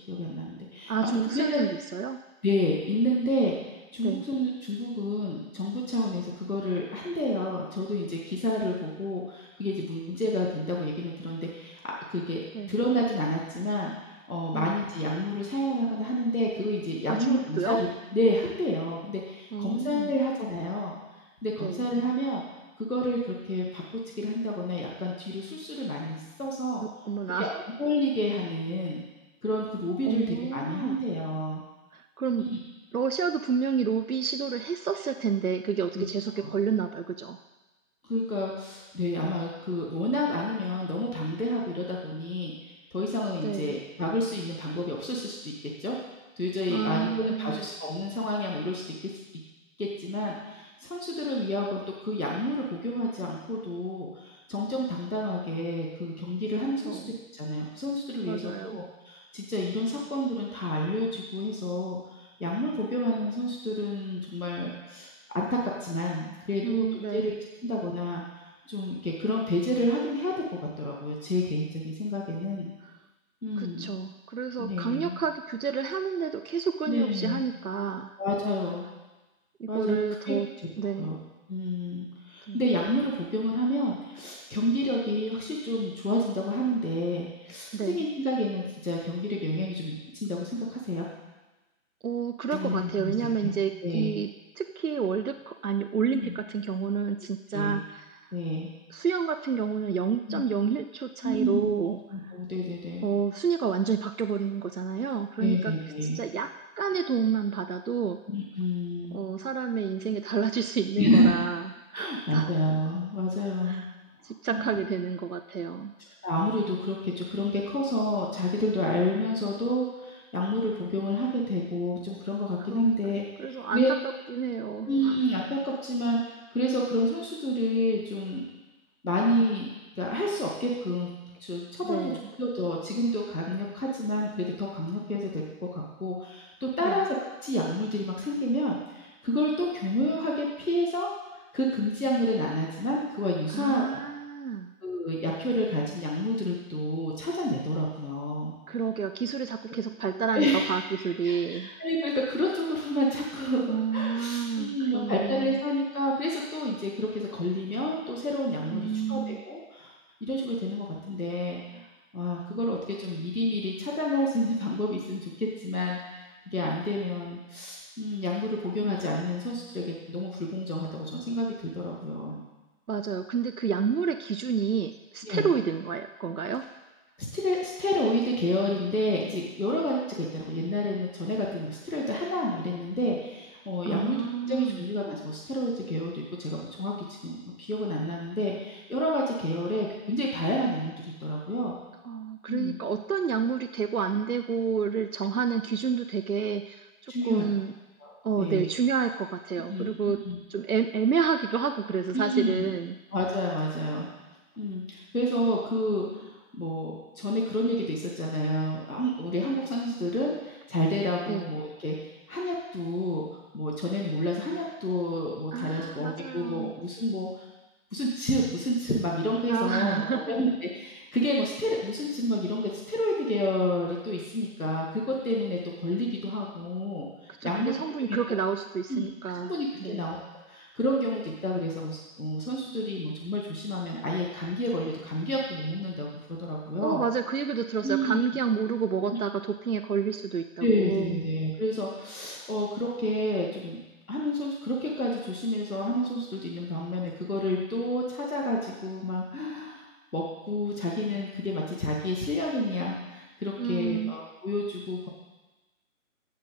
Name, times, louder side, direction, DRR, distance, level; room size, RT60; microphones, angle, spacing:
voice 1, 0.1-1.6 2.4-12.4 12.7-20.9 21.4-22.4 22.8-26.8 27.4-27.5 27.8-29.0 29.4-31.6 32.4-32.6 36.0-36.1 36.4-36.5 38.0-46.0 46.4-49.1 49.8-57.0 57.3-65.1 65.3-66.9 67.1-67.3 67.6-68.2 68.7-72.7 73.4-74.0 74.6-75.2 76.9-77.4 78.2-78.8 79.7-80.0 80.3-80.4 81.0-81.2 81.5-91.1 92.5-93.1 93.4-93.5 93.8-94.1 96.1-96.3 97.5-97.8 98.3-98.7 100.3-100.4 101.2-103.1 105.4-106.2 108.3-109.2 111.0-111.3 111.9-113.8 114.5-114.8 116.2-123.9 124.9-128.4 129.0-129.7 130.0-131.1 131.4-132.1 132.4-137.1 137.4-141.1 141.5-144.0 144.8-148.5 150.3-150.7 151.0-159.9 160.2-161.8 162.1-172.4 175.2-175.5 177.2-191.7 192.5-192.8 197.1-197.5 198.0-198.7 199.7-200.4 202.1-202.7 203.1-204.1 204.5-213.2 213.5-217.5 217.9-227.7 228.1-228.2 228.9-229.1 229.4-230.2 230.5-237.0 237.8-238.2 240.6-243.8 244.1-249.9 250.1-255.1, left 1 dB, 85° left, -2 dB, 2.0 m, -29 dB
voice 2, 0.9-2.2 4.0-4.2 12.5-12.7 14.5-14.7 17.1-17.8 19.5-20.1 21.6-21.8 26.8-27.6 30.1-31.0 31.9-32.5 32.9-37.4 43.4-43.8 46.7-47.7 56.9-57.2 58.2-58.8 66.6-67.3 73.6-78.2 79.6-80.5 80.8-81.1 82.5-82.6 87.7-88.1 92.0-98.3 98.9-102.3 103.0-105.7 106.1-106.5 106.8-108.2 109.1-112.5 113.6-114.0 114.2-115.9 122.6-124.0 124.3-125.2 131.8-132.2 136.8-137.1 143.5-144.7 148.7-151.7 153.7-155.6 158.7-159.4 172.9-176.7 183.8-184.8 192.0-197.7 198.2-200.2 200.5-203.0 211.3-211.5 215.5-216.7 219.5-220.3 227.4-229.6 229.8-230.1 236.8-241.2 253.6-254.1, right 7 dB, 85° right, 9 dB, 0.7 m, -30 dB
16.0 x 6.7 x 3.8 m, 1.1 s
figure-of-eight pair, 150°, 42 cm